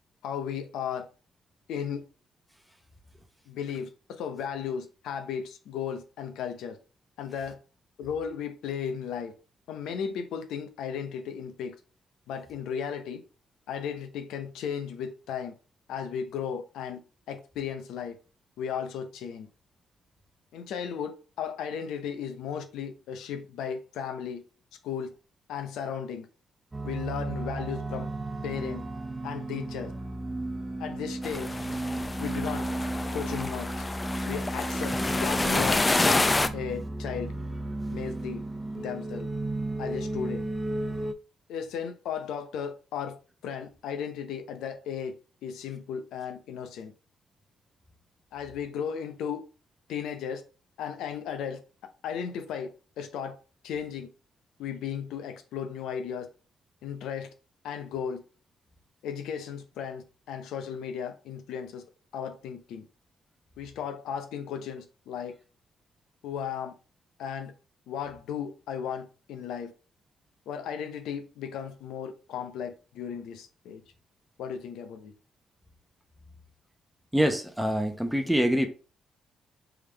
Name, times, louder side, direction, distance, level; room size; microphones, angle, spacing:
voice 1, 0.2-1.1 1.7-2.0 3.5-6.8 7.2-7.6 8.0-9.3 9.7-11.8 12.3-13.2 13.7-15.5 15.9-17.0 17.3-18.2 18.6-19.5 20.5-24.4 24.8-25.1 25.5-26.3 26.8-28.1 28.4-28.8 29.2-29.9 30.8-31.5 32.2-32.7 33.1-33.8 34.3-36.3 36.5-37.3 37.9-38.4 38.8-39.3 39.8-40.4 41.5-43.2 43.4-45.1 45.4-46.9 48.3-49.4 49.9-50.4 50.8-51.6 52.0-52.7 53.0-53.4 53.6-54.1 54.6-56.3 56.8-57.3 57.6-58.2 59.0-61.8 62.1-62.8 63.6-65.3 66.2-66.7 67.2-67.5 67.9-69.7 70.5-73.8 74.4-75.1, left 7 dB, 75° left, 0.7 m, -35 dB
sound 1, 26.7-41.1, right 2 dB, 25° right, 0.5 m, -34 dB
sound 2, 31.2-36.5, left 2 dB, 25° left, 0.5 m, -28 dB
voice 2, 77.1-78.7, equal, 5° right, 0.9 m, -25 dB
3.5 x 3.5 x 3.4 m
hypercardioid pair, 55°, 0 cm